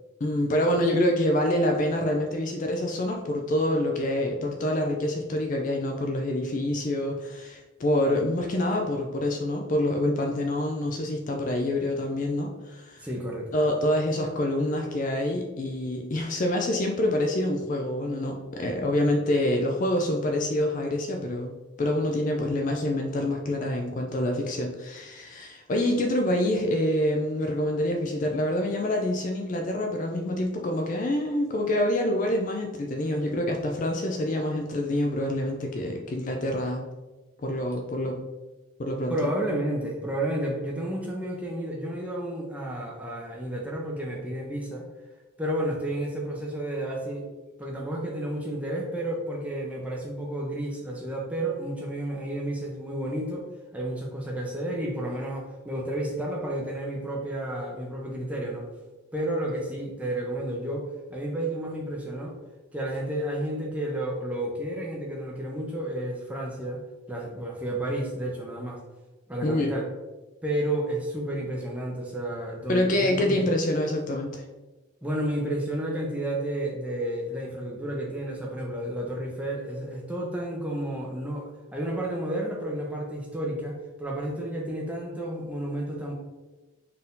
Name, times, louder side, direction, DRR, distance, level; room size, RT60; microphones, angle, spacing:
voice 1, 0.2-13.1 13.5-36.8 37.4-38.2 38.8-39.3 69.4-69.7 72.7-74.4, left 1 dB, 35° left, 2 dB, 0.3 m, -26 dB
voice 2, 13.0-13.5 39.1-44.9 45.4-47.3 47.6-53.5 53.7-58.7 59.1-62.3 62.7-66.8 67.1-68.8 69.3-69.8 70.4-73.4 75.0-86.1, right 1 dB, 5° right, -2 dB, 0.7 m, -31 dB
4.2 x 2.7 x 3.6 m, 1.1 s
head